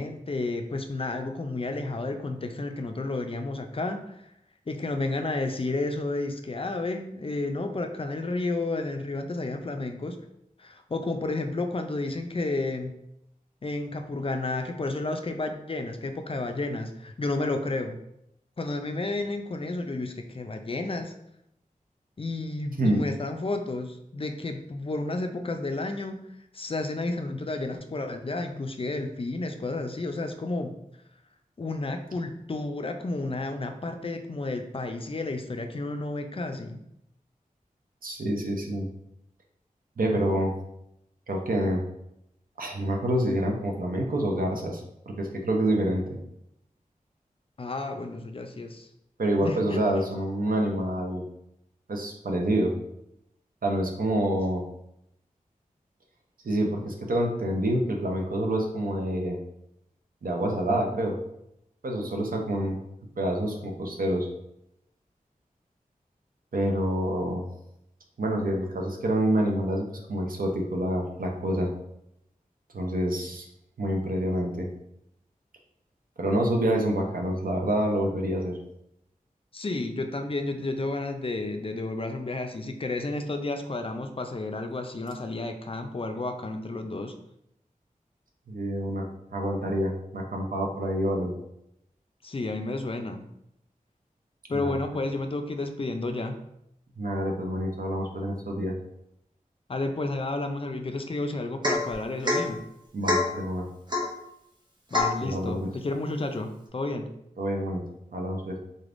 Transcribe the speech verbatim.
pues una, algo como muy alejado del contexto en el que nosotros lo veríamos acá, y que nos vengan a decir eso, es que, ah, ve, eh, no, por acá en el río, en el río antes habían flamencos, o como por ejemplo cuando dicen que en Capurganá, que por esos lados que hay ballenas, que hay época de ballenas, yo no me lo creo. Cuando a mí me vienen con eso, yo digo, es que, ¿qué ballenas? Y, y Hmm. muestran fotos de que por unas épocas del año se hacen avistamientos de ballenas por allá, inclusive delfines, cosas así, o sea, es como una cultura, como una, una parte de- como del país y de la historia que uno no ve casi. Sí, sí, sí. Ve, pero creo que, ay, no me acuerdo si eran como flamencos o garzas, porque es que creo que es diferente. Ah, bueno, eso ya sí es. Pero igual, pues, o sea, son un animal, pues, parecido. O sea, no es como... Sí, sí, porque es que tengo entendido que el flamenco solo es como de, de agua salada, creo. Pues, o solo está como en pedazos como costeros. Pero, bueno, sí, el caso es que era un animal así, pues, como exótico la, la cosa. Entonces, muy impresionante. Pero no, esos viajes son bacanos, la verdad lo volvería a hacer. Sí, yo también, yo, yo tengo ganas de, de, de volver a hacer un viaje así. Si querés, en estos días cuadramos para hacer algo así, una salida de campo o algo bacano entre los dos. Y una, aguantaría una acampada por ahí o algo. Sí, ahí me suena. Pero Nada, bueno, pues yo me tengo que ir despidiendo ya. nada de pues, bonito, hablamos pues en estos días. Vale, pues ahí hablamos, yo te escribo si hay algo para cuadrar eso bien. Va, pero bueno, Va, hablamos listo. Te pues. quiero mucho, chacho. Todo bien. Todo bien, bonito, hablamos pues.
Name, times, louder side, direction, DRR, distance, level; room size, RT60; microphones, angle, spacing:
voice 1, 0.0-4.2 4.7-10.2 10.6-12.9 13.6-18.0 18.6-21.1 22.2-26.2 26.5-30.8 31.6-36.8 47.6-48.9 49.4-49.8 79.5-87.1 92.2-93.2 94.5-96.4 99.7-102.6 104.9-107.1, left 2 dB, 40° left, 6 dB, 0.4 m, -31 dB
voice 2, 38.0-38.9 40.0-40.5 41.3-41.8 42.6-46.0 49.2-51.2 51.9-52.7 53.6-54.6 56.4-59.4 60.2-61.2 61.8-62.8 63.2-64.3 66.5-67.4 68.2-71.7 72.7-73.5 73.8-74.7 76.2-78.6 88.5-91.3 94.5-94.7 97.0-98.8 102.9-103.7 105.2-105.7 107.4-107.8 108.1-108.6, right 1 dB, 80° right, 1 dB, 0.7 m, -27 dB
Domestic sounds home sounds / Chink clink / Drip, 101.6-101.9 102.2-102.5 103.1-103.4 103.9-104.2 104.9-105.2, left 2 dB, 30° right, 0.8 m, -25 dB
3.9 x 3.3 x 2.5 m, 0.80 s
wide cardioid pair, 75°, 14 cm